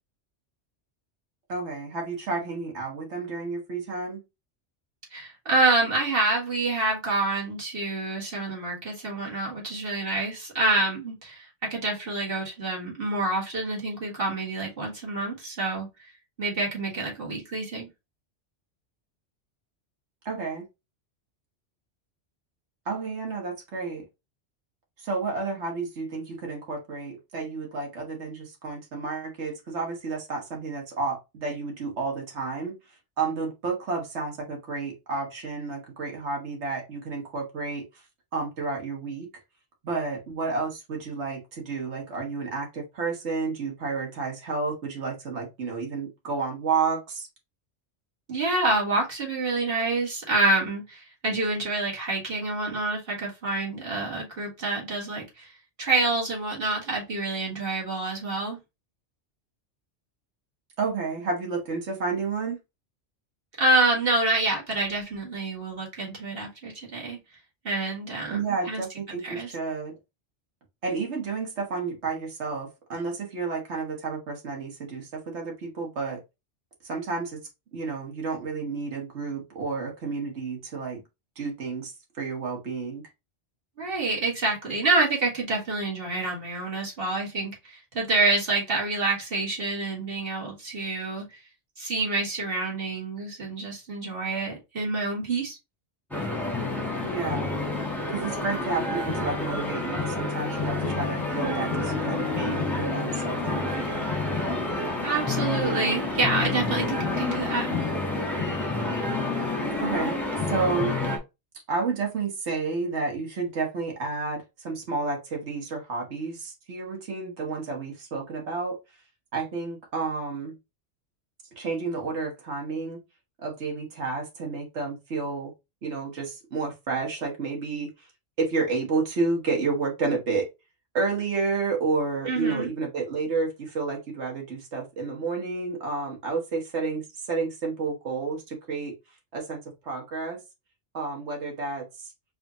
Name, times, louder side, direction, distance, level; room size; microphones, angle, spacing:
voice 1, 1.5-4.2 20.2-20.7 22.9-24.0 25.0-32.8 33.2-37.9 38.3-39.3 39.8-47.3 60.8-62.6 68.3-69.9 70.8-76.2 76.8-81.0 81.4-81.9 82.2-83.0 97.0-97.6 98.1-104.1 109.8-110.2 110.5-111.0 111.7-118.8 119.3-120.5 121.6-123.0 123.4-125.5 125.8-128.1 128.4-130.5 130.9-138.9 139.3-140.4 140.9-142.1, right 4 dB, 75° right, 1.4 m, -31 dB
voice 2, 5.1-15.9 16.4-17.9 48.3-55.5 55.8-58.6 63.6-67.2 67.6-68.8 69.2-69.5 83.8-91.2 91.8-95.6 105.0-107.7 132.3-132.7, right 2 dB, 55° right, 1.8 m, -27 dB
sound 1, 96.1-111.2, left 3 dB, ahead, 1.1 m, -28 dB
4.8 x 2.8 x 2.9 m
omnidirectional pair, 1.2 m